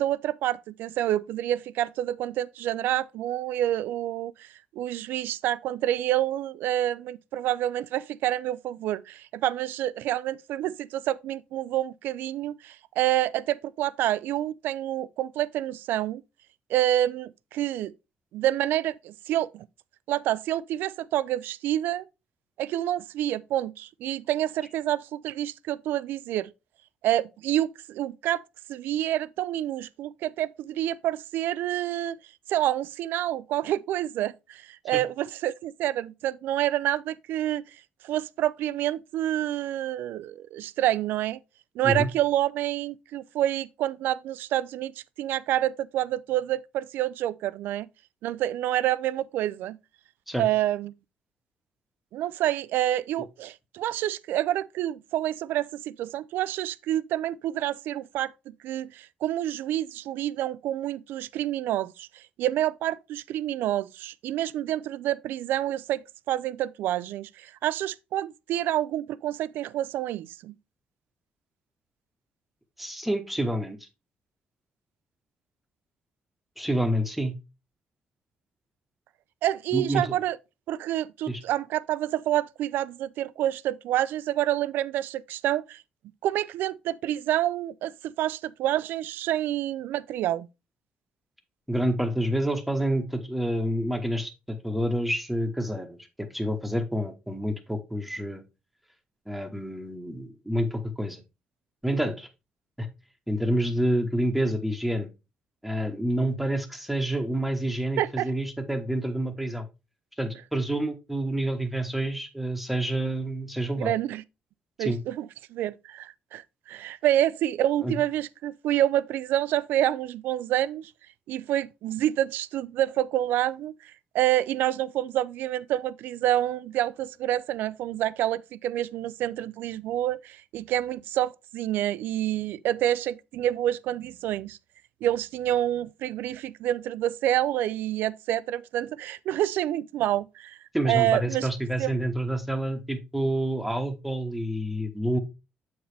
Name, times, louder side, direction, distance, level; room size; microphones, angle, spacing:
voice 1, 0.0-16.2 16.7-17.9 18.3-19.7 20.1-22.0 22.6-26.5 27.0-28.4 28.7-32.2 32.5-37.6 38.0-41.4 41.8-47.9 48.2-49.8 50.4-50.9 52.1-70.5 79.4-80.4 80.7-85.8 86.2-90.5 108.0-108.3 113.8-114.2 114.8-115.3 115.5-120.9 121.3-134.6 135.0-140.6 140.9-141.5 141.8-141.9, right 13 dB, 90° right, 0.3 m, -28 dB
voice 2, 72.8-73.9 76.6-77.3 79.7-80.2 81.3-81.4 91.7-98.4 99.3-101.2 101.8-102.3 102.8-102.9 103.3-105.1 105.6-109.6 110.2-113.9 114.8-115.0 117.8-117.9 140.7-145.2, right 1 dB, 5° right, 1.0 m, -28 dB
7.4 x 4.7 x 3.3 m
cardioid pair, 110°, 3 cm